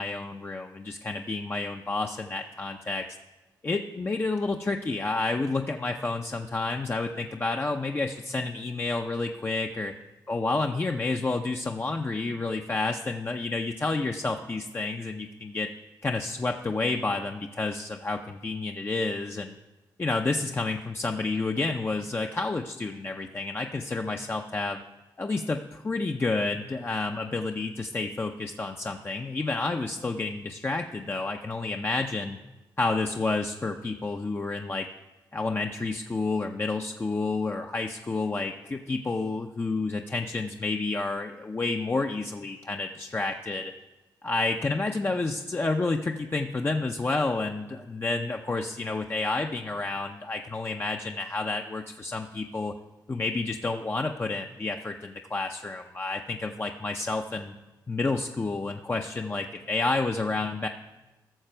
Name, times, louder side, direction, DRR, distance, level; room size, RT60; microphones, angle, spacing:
voice 1, 0.0-3.0 3.6-9.9 10.3-15.7 16.0-19.5 20.0-24.8 25.2-32.4 32.8-34.9 35.3-43.7 44.2-52.7 53.1-57.5 57.9-60.7, left 3 dB, 30° left, 4 dB, 0.6 m, -30 dB
13.5 x 6.7 x 4.5 m, 1.1 s
cardioid pair, 65°, 8 cm